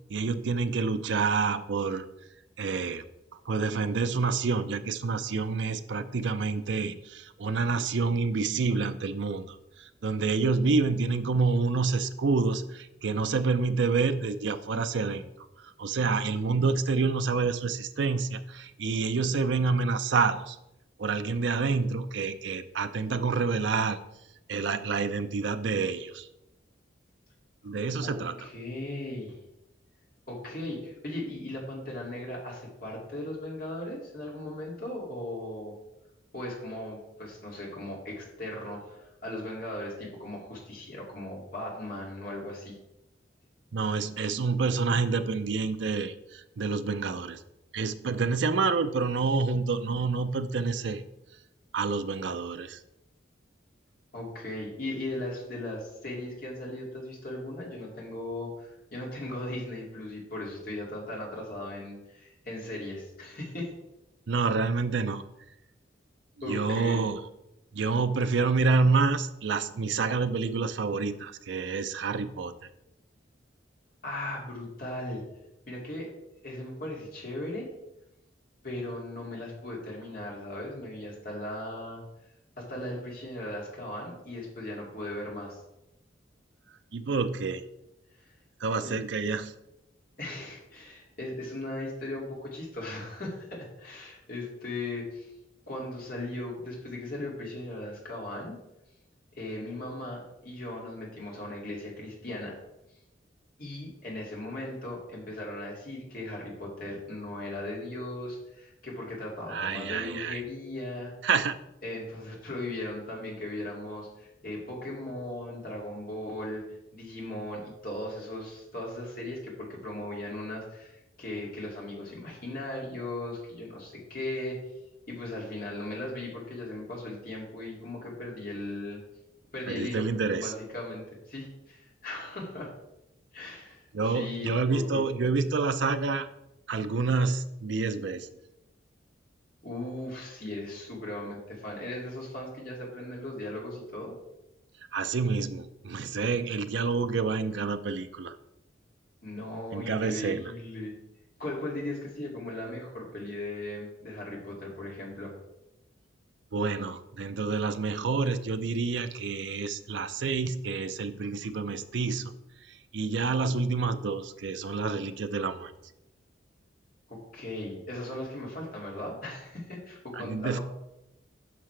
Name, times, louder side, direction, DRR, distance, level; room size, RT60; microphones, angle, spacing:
voice 1, 0.1-2.1 2.6-3.0 3.3-15.2 15.6-20.6 21.0-24.0 24.5-26.3 27.6-28.4 43.7-47.4 47.7-51.0 51.7-52.8 64.3-65.3 66.4-67.2 67.7-72.5 86.9-87.6 88.6-89.5 109.5-110.4 111.2-111.6 129.7-130.5 133.9-136.3 136.7-138.3 144.9-148.4 149.7-150.5 156.5-162.4 162.7-165.7 170.2-170.6, right 4 dB, 70° right, 10 dB, 0.5 m, -28 dB
voice 2, 28.0-29.4 30.3-35.8 36.3-42.8 54.1-63.7 66.4-67.1 74.0-75.2 75.7-76.1 76.4-77.7 78.6-82.0 82.6-85.6 88.2-88.3 88.8-89.0 90.2-95.3 95.7-98.6 99.3-102.6 103.6-111.1 111.8-116.6 116.9-124.6 125.1-129.0 129.5-130.1 130.4-132.7 133.3-135.0 139.6-144.1 149.2-150.9 151.4-155.3 167.1-170.6, left 1 dB, 50° left, -3 dB, 2.4 m, -38 dB
9.2 x 5.8 x 3.3 m, 0.89 s
head